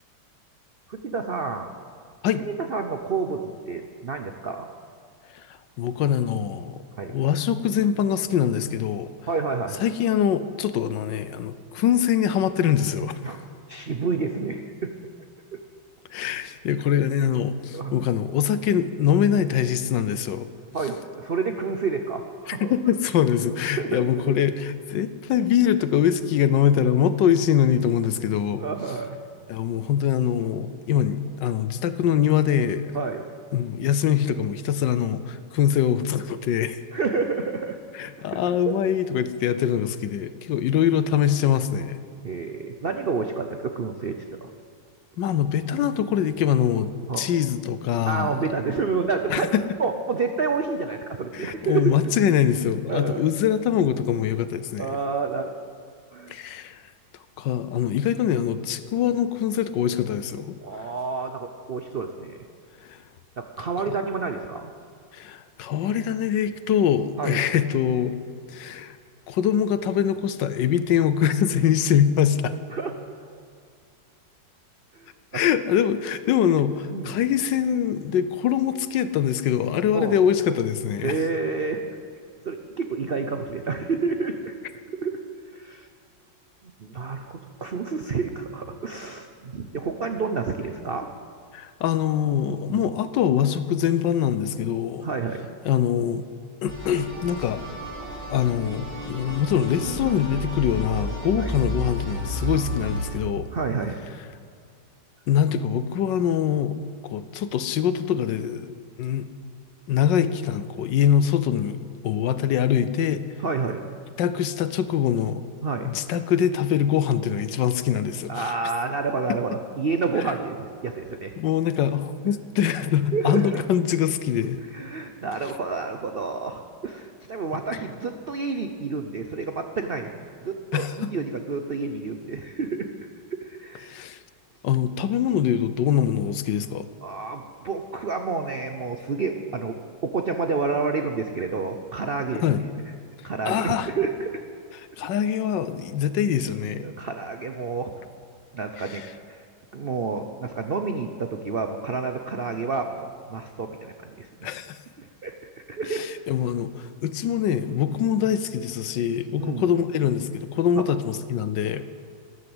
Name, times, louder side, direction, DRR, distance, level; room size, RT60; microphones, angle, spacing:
voice 1, 0.9-1.7 2.4-4.7 7.0-7.2 9.3-9.8 13.2-13.4 13.7-14.9 15.5-15.6 17.7-17.9 20.7-22.7 23.8-24.3 28.6-29.2 32.9-33.3 36.9-37.8 38.2-38.4 42.2-44.5 47.1-47.3 48.1-49.5 49.8-51.9 52.9-53.2 54.8-55.5 56.1-56.3 60.6-62.4 63.4-64.7 67.2-67.5 72.7-72.9 74.9-75.4 76.9-77.2 79.9-80.2 81.0-81.8 82.4-84.5 84.9-85.2 85.5-85.9 86.6-91.1 92.7-92.9 95.0-95.5 101.4-101.5 103.5-104.0 113.4-113.8 115.6-115.9 118.3-121.4 123.1-123.6 124.7-132.9 133.4-133.9 137.0-139.8 140.0-142.4 143.2-144.4 146.8-147.9 148.5-149.4 149.7-154.5 155.0-155.4 155.7-156.1 157.9-158.0 159.4-159.7 160.8-160.9, right 4 dB, 90° right, 6 dB, 0.5 m, -29 dB
voice 2, 5.3-6.8 7.1-9.1 9.8-13.4 16.1-20.5 22.5-28.6 29.5-33.0 33.5-36.8 37.9-42.0 45.2-46.9 47.2-48.4 49.3-49.6 51.3-55.0 56.3-56.8 57.4-60.9 62.8-63.0 63.9-64.0 65.1-68.2 68.5-69.0 69.3-72.6 75.3-81.2 91.5-95.0 95.6-96.3 96.6-97.6 98.3-103.5 105.3-106.8 107.0-108.7 109.0-109.2 109.9-111.8 112.0-113.2 114.2-115.4 115.8-118.6 121.4-124.6 130.7-131.1 133.8-134.2 134.6-136.9 142.4-142.6 143.2-143.9 145.0-146.9 148.8-149.1 154.4-154.8 155.9-161.8, left 9 dB, 70° left, 13 dB, 1.3 m, -23 dB
sound 1, 96.7-103.1, right 1 dB, 30° right, 5.5 m, -32 dB
13.0 x 12.5 x 7.9 m, 2.3 s
omnidirectional pair, 2.1 m